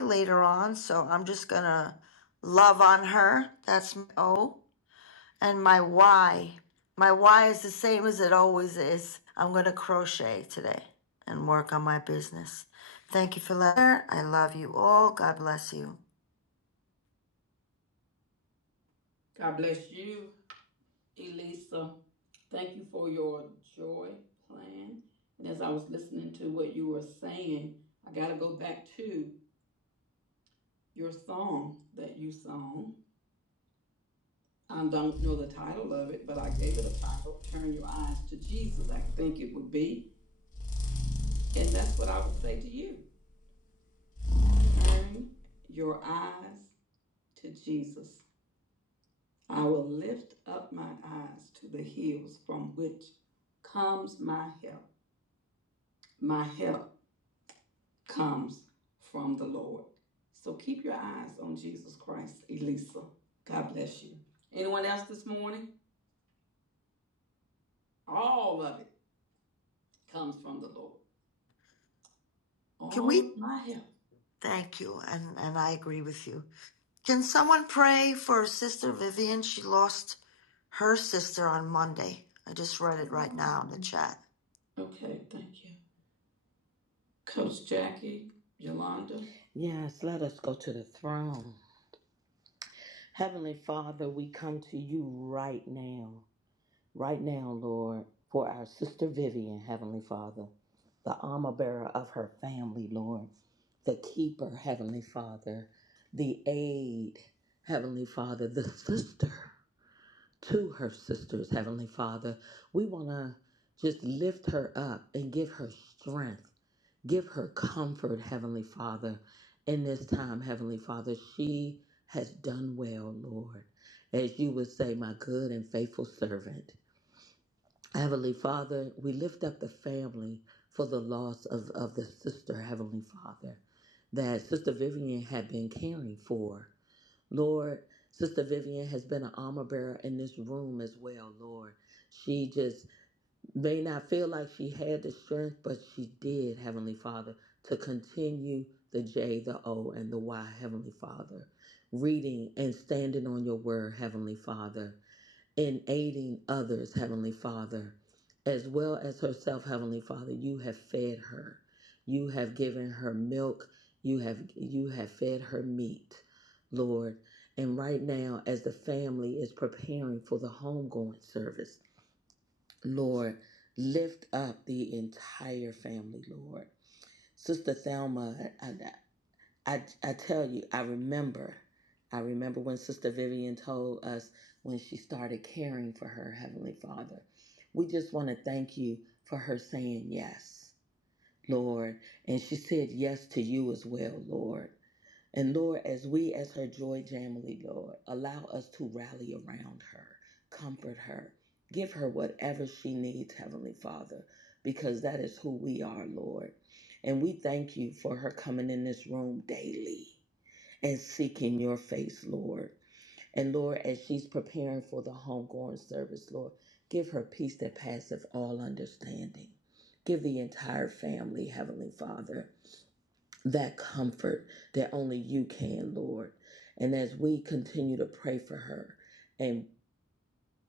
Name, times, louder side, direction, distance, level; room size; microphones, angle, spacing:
voice 1, 0.0-1.9 2.4-4.5 5.4-6.6 7.0-10.8 11.3-16.0 72.9-73.2 74.4-76.4 77.0-80.0 80.7-82.2 82.5-84.1, left 5 dB, 65° left, 0.7 m, -26 dB
voice 2, 19.4-20.3 21.2-21.9 22.5-24.2 24.5-24.9 25.4-27.7 28.0-29.3 31.0-32.9 34.7-40.0 41.5-43.0 44.6-45.3 45.7-46.6 47.4-48.1 49.5-53.1 53.6-54.8 56.2-56.8 58.1-58.6 59.0-59.8 60.4-63.1 63.5-64.2 64.5-65.6 68.1-68.8 70.1-70.9 72.8-73.8 83.0-83.6 84.8-85.8 87.3-88.3 88.6-89.3, equal, 70° right, 3.6 m, -36 dB
sound 1, 35.1-35.5 36.4-39.3 40.6-42.8 44.2-45.3, left 1 dB, 40° left, 1.1 m, -29 dB
voice 3, 89.2-91.8 92.6-96.2 96.9-98.0 98.3-100.5 101.0-103.3 103.9-107.3 107.6-109.6 109.8-113.4 113.8-116.4 117.0-121.7 122.1-126.6 127.1-127.3 127.9-133.6 133.8-143.1 143.5-148.6 148.9-157.9 158.5-171.8 172.8-178.9 179.4-181.6 182.1-189.0 189.3-190.7 191.4-194.7 195.0-201.3 201.7-210.1 210.5-222.8 223.4-229.6, right 1 dB, 15° right, 0.5 m, -36 dB
14.0 x 7.1 x 4.8 m
head